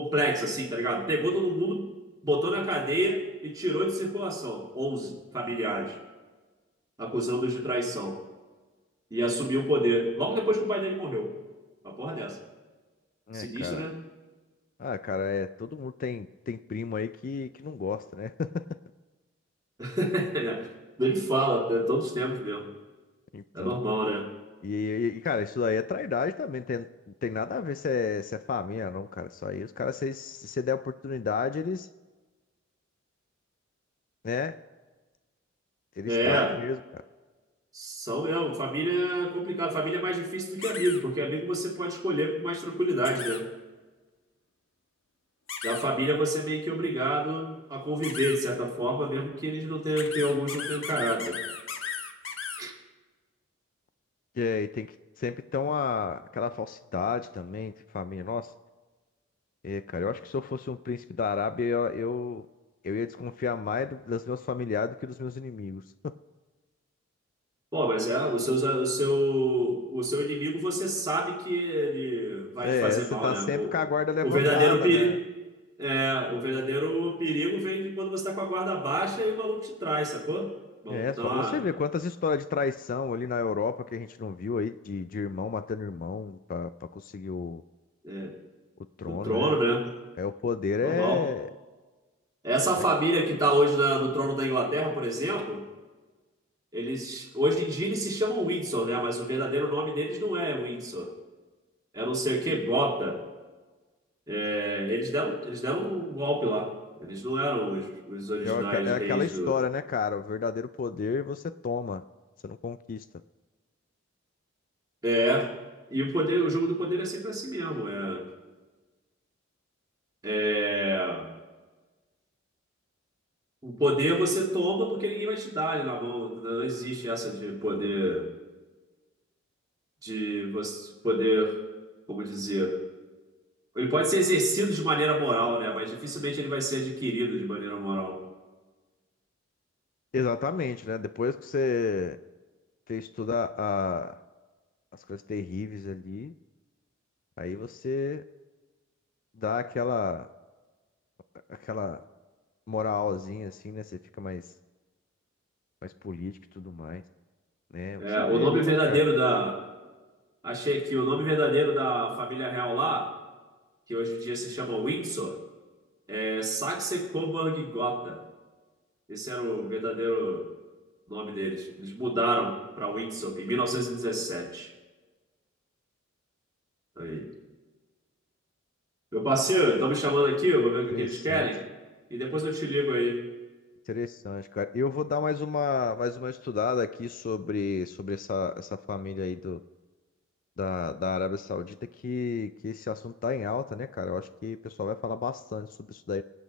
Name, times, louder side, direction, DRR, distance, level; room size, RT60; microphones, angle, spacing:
voice 1, 0.0-1.9 2.2-6.0 7.0-8.2 9.1-11.3 11.8-12.4 13.3-14.0 19.8-20.7 21.0-22.7 23.5-24.3 36.1-36.6 37.7-43.5 45.6-51.4 52.6-52.7 67.7-73.8 74.2-75.2 75.8-80.5 80.8-81.6 88.0-88.4 89.1-89.9 90.8-91.3 92.4-95.6 96.7-101.1 101.9-103.2 104.3-106.7 107.0-109.6 115.0-115.5 115.9-118.3 120.2-121.3 123.6-128.3 130.0-131.6 132.1-132.8 133.7-138.2 158.0-159.6 160.4-163.1 163.9-165.4 166.1-168.2 169.1-170.5 171.1-174.7 177.0-177.3 179.1-181.6 182.1-183.3, equal, 20° right, 0 dB, 2.1 m, -28 dB
voice 2, 13.3-13.9 14.8-18.6 23.3-23.8 24.6-26.9 27.2-31.9 34.2-34.6 36.0-37.0 54.4-54.9 55.2-58.5 59.6-62.4 62.8-65.8 72.6-75.2 80.9-87.6 89.0-89.6 90.2-91.5 108.4-112.0 112.4-113.0 140.1-142.2 142.9-144.1 145.1-146.3 147.4-148.2 149.4-150.3 151.5-152.0 152.7-153.8 154.2-154.4 155.8-157.0 157.7-159.0 180.9-181.5 183.9-189.6 190.6-191.8 192.0-196.2, left 5 dB, 45° left, 13 dB, 0.4 m, -31 dB
sound 1, 40.6-41.0 43.0-43.4 45.5-45.9 48.0-48.4 50.0-52.6, left 6 dB, 75° left, 1.3 m, -36 dB
25.5 x 8.5 x 4.0 m, 1.3 s
head